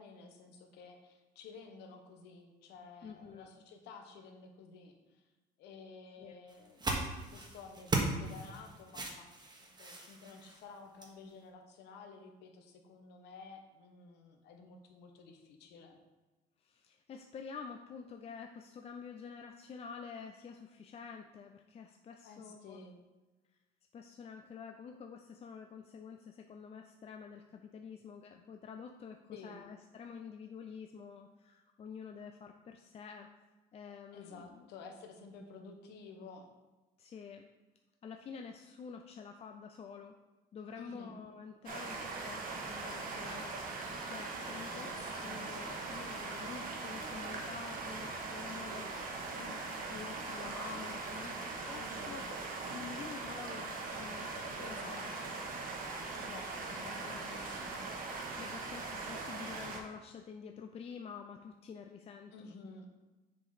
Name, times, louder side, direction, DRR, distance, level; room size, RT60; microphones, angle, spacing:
voice 1, 0.0-5.2 5.6-16.0 22.2-23.0 29.3-29.6 34.1-36.5 40.8-41.2 44.7-45.5 51.7-52.2 54.6-55.4 56.2-57.9 62.3-62.9, left 4 dB, 80° left, 4 dB, 1.1 m, -52 dB
voice 2, 3.0-3.5 6.2-6.4 16.6-22.8 23.9-33.3 33.7-34.7 37.0-37.5 38.0-40.2 40.5-44.9 45.2-52.3 52.7-55.1 57.1-57.7 58.4-62.6, left 6 dB, 35° left, 4 dB, 0.5 m, -48 dB
sound 1, 6.5-11.2, right 2 dB, 25° right, 1.3 m, -38 dB
sound 2, 41.7-59.8, right 3 dB, 55° right, 1.3 m, -41 dB
6.8 x 5.0 x 4.1 m, 1.1 s
cardioid pair, 110°, 17 cm